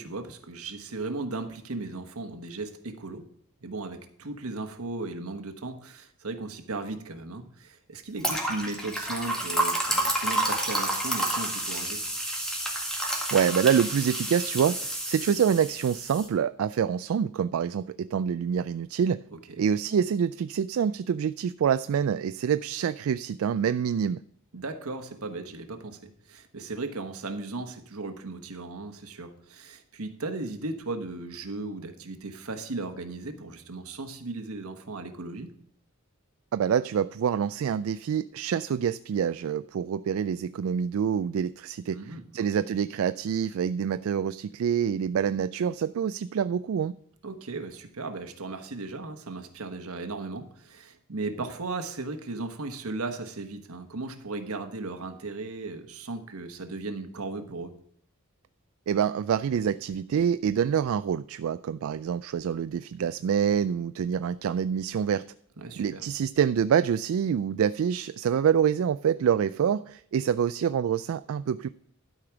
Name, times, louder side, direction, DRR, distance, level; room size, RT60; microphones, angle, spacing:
voice 1, 0.0-3.3 3.6-12.0 19.3-19.7 24.5-35.5 41.9-42.5 47.2-57.7 65.6-66.0, right 3 dB, 85° right, 8 dB, 1.2 m, -36 dB
sound 1, 8.2-16.3, right 1 dB, 5° left, 1.8 m, -30 dB
voice 2, 13.3-19.2 19.6-24.2 36.5-46.9 58.9-65.3 65.8-71.7, right 8 dB, 70° right, 13 dB, 0.3 m, -26 dB
12.5 x 5.0 x 5.9 m, 0.67 s
head